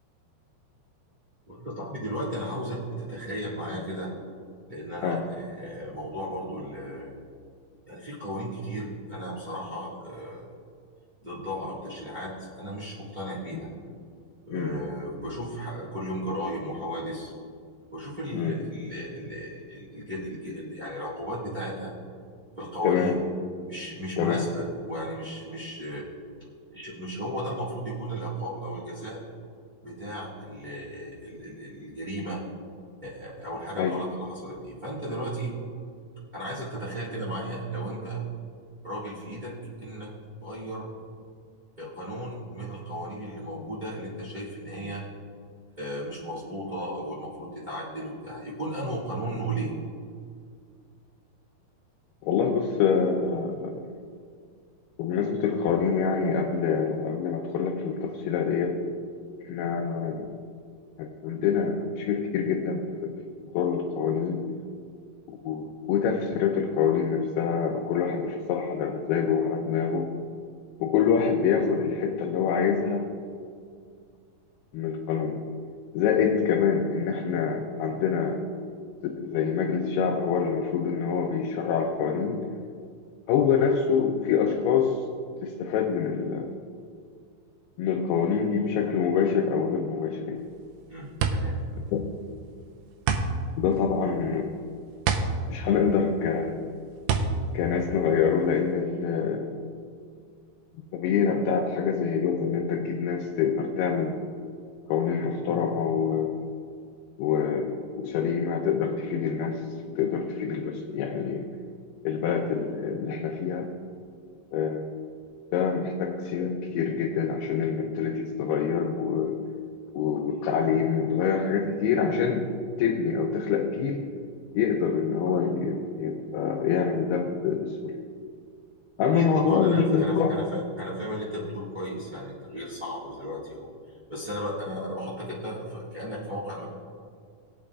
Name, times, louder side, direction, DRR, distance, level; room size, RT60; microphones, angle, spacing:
voice 1, 1.5-4.1 4.7-7.1 7.9-10.5 11.2-13.7 14.5-17.3 17.9-21.9 22.6-23.2 23.7-26.0 26.7-29.2 29.8-32.4 33.0-35.6 36.3-38.3 38.8-40.1 40.4-40.9 41.8-45.0 45.8-49.7 90.9-91.6 129.1-133.7 134.1-136.6, equal, 65° right, -7 dB, 0.4 m, -35 dB
voice 2, 22.8-23.2 24.2-24.5 33.8-34.0 52.2-53.8 55.0-58.8 59.5-60.3 61.0-63.2 63.5-64.4 65.5-70.1 70.8-73.1 74.7-75.4 75.9-78.4 79.0-82.4 83.3-85.0 85.4-86.5 87.8-90.4 91.9-92.0 93.6-94.5 95.5-96.6 97.5-99.5 100.9-104.2 104.9-106.4 107.2-107.7 108.0-109.6 109.9-111.5 112.0-113.7 114.5-114.9 115.5-119.4 119.9-122.5 122.8-124.0 124.5-128.0 129.0-130.4, left 6 dB, 85° left, 1 dB, 2.6 m, -26 dB
sound 1, 90.4-98.7, right 4 dB, 85° right, 2.7 m, -29 dB
19.5 x 8.7 x 2.4 m, 2.2 s
omnidirectional pair, 4.6 m